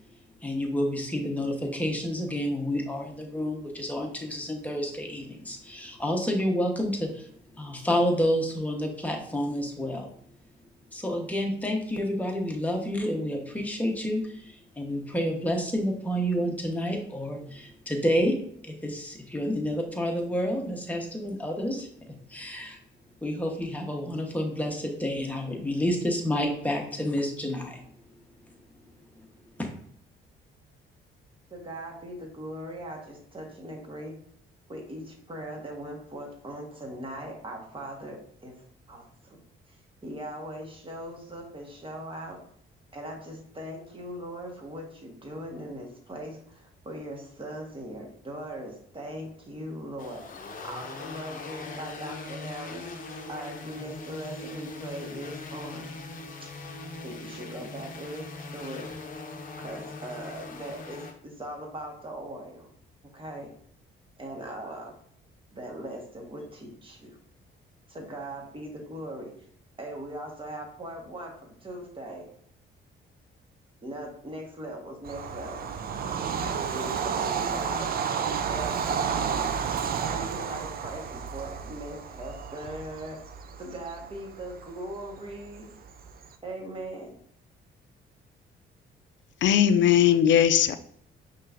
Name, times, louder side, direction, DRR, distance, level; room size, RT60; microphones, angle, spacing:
voice 1, 0.4-7.3 7.6-10.1 10.9-18.4 18.6-21.9 22.3-22.8 23.2-27.8, equal, 5° left, 1 dB, 1.1 m, -29 dB
voice 2, 31.5-34.1 34.7-38.2 38.4-39.8 40.0-42.4 42.9-52.8 53.3-55.8 57.0-58.2 58.5-58.9 59.6-62.7 63.1-63.5 64.2-64.9 65.5-67.2 67.9-69.3 69.8-72.3 73.8-75.7 76.1-79.4 80.0-83.2 83.6-85.7 86.4-87.1, right 1 dB, 25° right, 1 dB, 1.4 m, -40 dB
sound 1, 50.0-61.1, left 3 dB, 45° left, 0.8 m, -40 dB
Bird vocalization bird call bird song / Train, 75.0-86.2, right 7 dB, 50° right, 0.4 m, -31 dB
voice 3, 89.4-90.8, left 9 dB, 70° left, 12 dB, 0.4 m, -19 dB
5.5 x 3.2 x 2.6 m, 0.64 s
cardioid pair, 90°, 20 cm